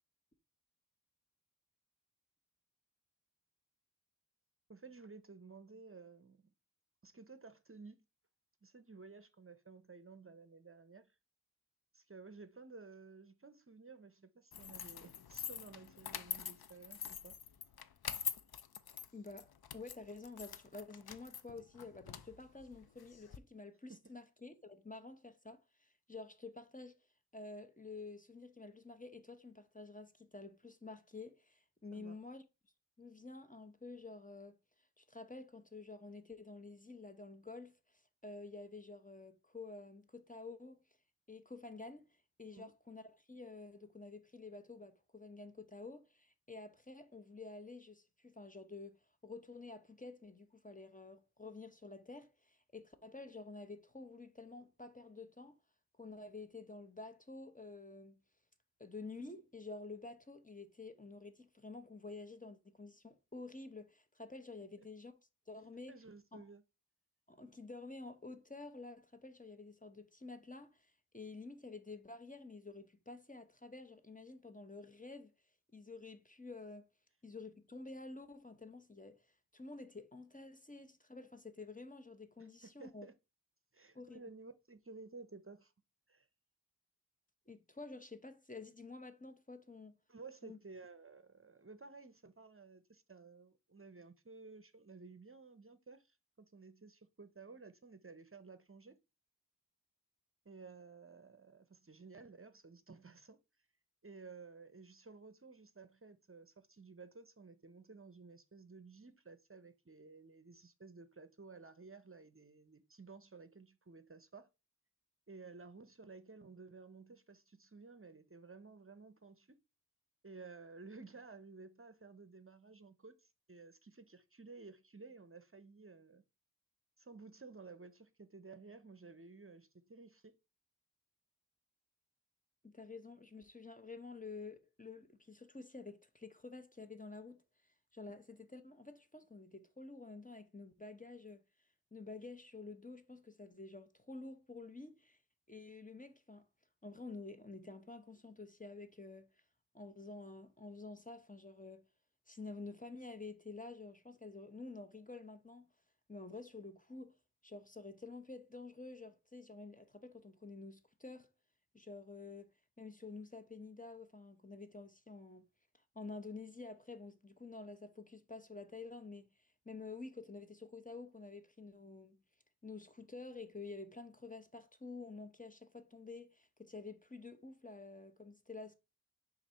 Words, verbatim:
En fait, je voulais te demander, hem, ce que toi tu as retenu, tu sais, du voyage qu'on a fait en Thaïlande, là, l'année dernière. Parce que ouais, j'ai plein de j'ai plein de souvenirs, mais je sais pas si on a des si on en a tiré les mêmes expériences ou pas. Bah, ouais, tu as raison, vas vas-y, dis-moi toi aussi, heu, attends, je te partage mon premier le truc qui m'a le plus marqué, ça va être marrant de faire ça. Genre, je te partage, heu, le souvenir qui m'a le plus marqué et toi, tu me partageras ce qui t'a le plus marqué. Ça Mais marche. moi, je me souviens un peu, genre, heu, tu te rappelles quand, heu, genre, on était dans les îles, là, dans le Golfe, heu, il y avait genre, heu, Koh, hem, Koh Tao et Koh Phangan et genre Mmh. qu'on a pris, heu, donc on avait pris les bateaux, bah, pour Koh Phangan, Koh Tao et après on voulait aller, je sais plus, enfin, genre de retourner à Phuket, mais du coup, fallait re revenir sur la terre et tu te rappelles, genre, on avait trop voulu tellement pas perdre de temps qu'on avait été dans le bateau, heu, de nuit et genre le bateau, il était on aurait dit que vraiment qu'on voyageait dans des conditions horribles. Tu te rappelles, genre, il y avait des gens qui Ouais, dormaient je me en souviens. en qui dormaient en hauteur là, tu te rappelles, genre, il y avait des sortes de petits matelas et limite il y avait des barrières, mais ils auraient pu passer à travers. Genre, imagine pendant leur rêve, ils auraient pu, heu, ils auraient pu tomber à l'eau, enfin tellement s'il y avait tout le monde était entassé, tu te rappelles? Enfin, c'était vraiment genre des conditions, heu, Ouais, le horribles. niveau de sécurité était pas fou. Et toi, genre, je sais pas, c'est vas-y, dis-moi maintenant, toi, ton Moi, ton c'était, heu, bah, pareil, ça part, heu, tu sais, c'était un on avait un peu chaud, on avait eu bien bien peur quand on était sur Koh Tao, là, tu sais, on était allés faire de la plongée et heu, enfin, c'était génial d'ailleurs, soit dit en passant et heu et juste sur le retour, juste après être sortis du bateau, tu sais, on était montés dans une espèce de jeep, là, tu sais, avec les les des espèces de plateaux à l'arrière, là et des des petits bancs sur lesquels tu pouvais t'asseoir et heu, la route sur laquelle on devait remonter, je sais pas si tu te souviens, mais elle était vraiment, vraiment pentue. Et heu, le gars arrivait pas à faire de démarrage en côte et heu, ce qui fait qu'il reculait et reculait et on a failli, heu, s'emboutir dans la voiture qui était derrière. Moi, j'avais eu, heu, j'étais terrifiée. Tu as raison, je me souviens vraiment le le puis surtout aussi avec toutes les crevasses qu'il y avait dans la route. Genre là, c'était tellement en fait, je pense qu'on était trop lourds en même temps avec nos bagages, heu, nos bagages sur le dos. Je pense que ça faisait genre trop lourd pour lui et le mec, enfin, en vrai, on aurait on était un peu inconscientes aussi avec, heu, en faisant en faisant ça. Enfin, genre, heu, si nos nos familles avaient été là, genre, je pense qu'elles auraient nous, on en rigole maintenant, mais en vrai, sur le coup, genre, ça aurait tellement pu être dangereux. Genre, tu sais, genre, même tu te rappelles quand on prenait nos scooters, genre, heu même sur Nusa Penida, enfin, qu'on avait été aussi en en Indonésie après, bon, du coup, non, là, ça focus pas sur la Thaïlande, mais même, heu, oui, quand on avait été sur Koh Tao, qu'on avait pris nos nos scooters et qu'il y avait plein de crevasses partout, on manquait à chaque fois de tomber, quand il y avait plus de ouf là, heu, comme c'était la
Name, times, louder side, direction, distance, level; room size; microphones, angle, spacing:
voice 1, 4.7-6.5 7.0-8.0 8.6-11.2 11.9-17.4 23.9-24.1 31.9-32.2 42.5-42.7 65.9-66.6 82.4-83.1 83.7-85.7 86.1-86.3 90.1-99.0 100.4-103.4 104.0-114.5 115.3-119.6 120.2-126.2 127.0-130.3, right 4 dB, 35° right, 0.7 m, -55 dB
sound 1, 14.5-23.4, left 8 dB, 80° left, 0.5 m, -45 dB
voice 2, 19.1-27.0 27.3-32.4 33.0-34.5 35.0-40.8 41.3-42.1 42.4-55.6 56.0-58.2 58.8-65.1 65.5-66.0 66.3-66.4 67.3-75.3 75.7-76.8 77.2-83.1 83.9-84.2 87.5-90.0 90.4-90.6 132.6-137.4 137.9-141.4 141.9-145.2 145.5-146.4 146.8-149.3 149.7-151.9 152.3-155.7 156.1-157.2 157.4-161.3 161.7-162.5 162.8-165.5 165.9-169.3 169.7-172.2 172.6-178.7, left 3 dB, 20° left, 0.7 m, -50 dB
7.1 x 2.6 x 5.6 m
wide cardioid pair, 60°, 37 cm